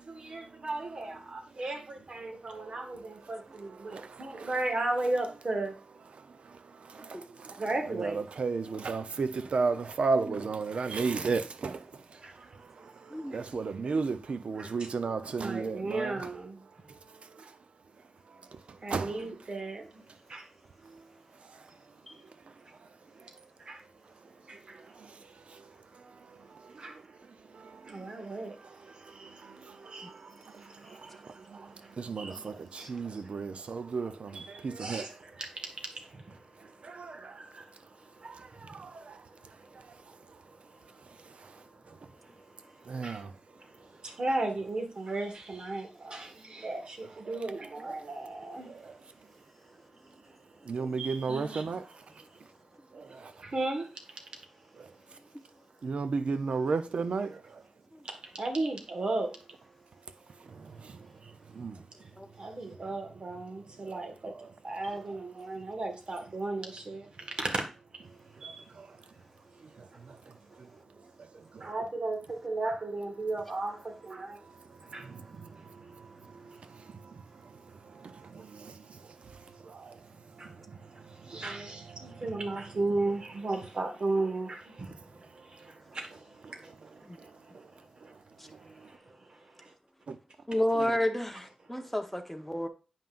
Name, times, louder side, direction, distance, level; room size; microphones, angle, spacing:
voice 1, 0.0-5.8 7.6-8.2 10.9-11.0 12.2-12.3 13.3-13.4 14.5-14.9 15.4-16.6 18.8-19.9 20.3-20.5 23.6-23.8 24.5-24.8 26.8-27.0 27.8-31.4 31.8-33.4 33.9-48.7 49.7-49.8 51.0-52.4 53.1-53.9 58.0-59.4 61.2-61.3 62.4-67.6 68.4-68.7 69.9-70.0 70.5-70.6 71.6-74.5 74.8-75.1 76.5-76.6 80.4-80.5 80.9-86.7 87.2-88.1 88.6-89.7 91.8-91.9, right 2 dB, 50° right, 1.6 m, -37 dB
voice 2, 3.9-4.5 6.9-7.6 7.9-11.8 12.8-16.2 18.9-19.1 27.5-28.0 29.2-30.3 30.8-31.1 31.5-31.7 32.0-35.1 36.8-37.4 38.2-39.2 42.9-43.3 48.7-48.9 50.7-51.8 52.9-53.3 54.8-54.9 55.8-57.4 60.5-60.9 61.5-61.8 63.9-64.0 68.8-68.9 70.0-70.1 71.5-71.7 75.0-75.5 75.8-75.9 76.3-76.5 77.9-78.8 79.6-80.0 81.3-81.4 82.0-82.1 90.1-90.2, right 4 dB, 70° right, 0.6 m, -34 dB
voice 3, 90.5-92.7, left 1 dB, 5° left, 1.0 m, -31 dB
9.0 x 5.7 x 2.5 m
wide cardioid pair, 100°, 2 cm